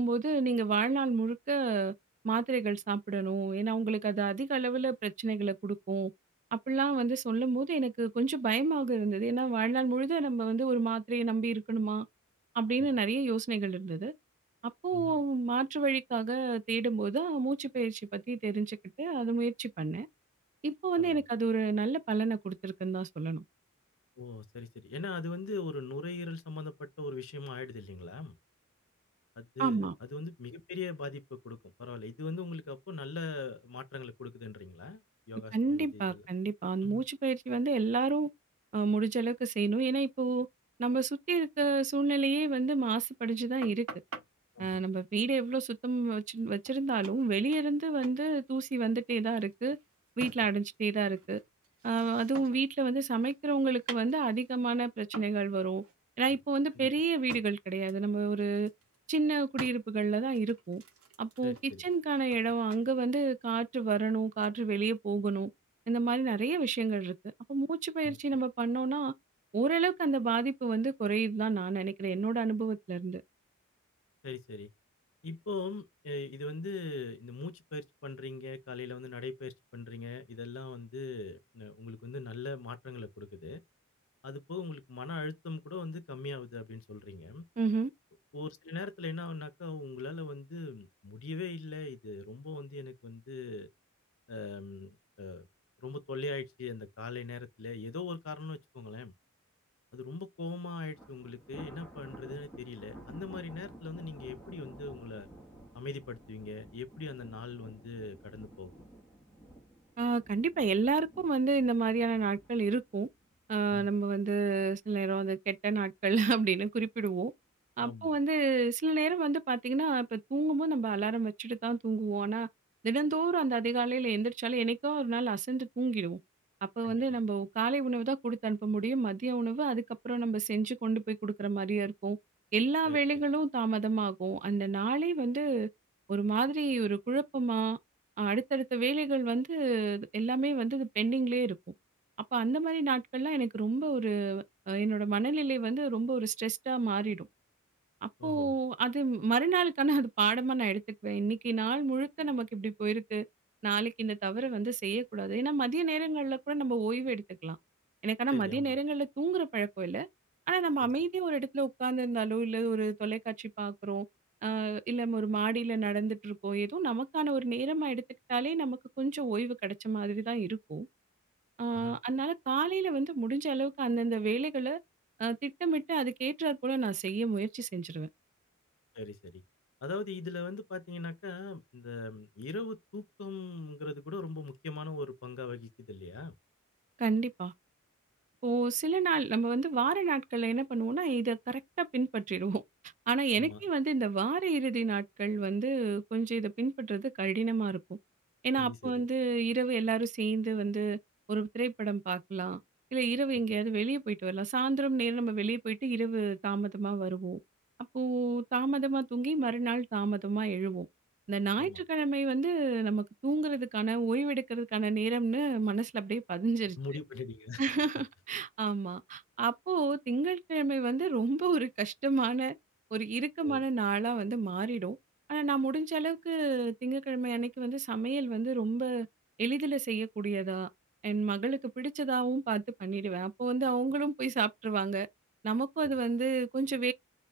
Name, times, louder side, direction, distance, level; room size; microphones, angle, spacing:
voice 1, 0.0-1.9 2.2-6.1 6.5-12.1 12.6-14.1 14.8-20.1 20.6-23.4 29.6-29.9 35.5-38.3 38.7-40.5 40.8-43.9 44.6-49.8 50.2-51.4 51.8-55.8 56.2-58.7 59.1-60.8 61.2-65.5 65.9-67.1 67.5-69.1 69.5-73.2 87.6-87.9 110.0-113.1 113.5-117.3 117.8-122.5 122.8-126.2 126.6-132.2 132.5-135.7 136.1-137.8 138.2-141.6 142.3-147.3 148.0-153.2 153.6-157.6 158.0-160.1 160.5-164.1 164.4-168.0 168.3-170.9 171.6-174.8 175.2-178.1 187.0-187.5 188.4-192.6 193.1-197.8 198.4-201.0 201.3-202.6 202.9-207.4 207.9-210.9 211.3-216.8 217.6-222.6 222.9-225.0 225.3-229.1 229.4-230.7 231.0-235.1 235.4-236.9, right 4 dB, 35° right, 0.3 m, -30 dB
voice 2, 24.2-28.4 29.4-36.2 36.8-37.0 44.6-44.8 61.4-61.8 68.0-68.2 74.2-74.7 75.2-83.6 84.2-87.4 88.3-93.7 94.3-95.5 95.8-99.1 99.9-105.3 105.7-108.7 113.7-113.9 117.8-118.1 126.8-126.9 132.9-133.0 148.2-148.5 158.3-158.8 160.8-160.9 171.7-172.0 178.9-179.4 179.8-186.3 193.3-193.6 198.5-199.0 211.6-211.8 216.8-217.6 223.4-223.6, left 3 dB, 70° left, 0.7 m, -40 dB
sound 1, 43.6-44.3 46.4-46.5 46.6-46.8 47.0-47.8 48.0-48.2 48.5-50.8 51.1-52.7 53.1-54.6 55.1-55.4 55.8-55.9 56.3-57.5 57.9-58.1 58.4-59.0 59.6-59.8 60.3-62.9, right 4 dB, 85° right, 1.0 m, -46 dB
Thunder, 100.9-114.2 114.6-114.9 115.3-115.4 116.3-116.8, right 1 dB, 5° left, 1.1 m, -53 dB
4.4 x 2.2 x 3.5 m
head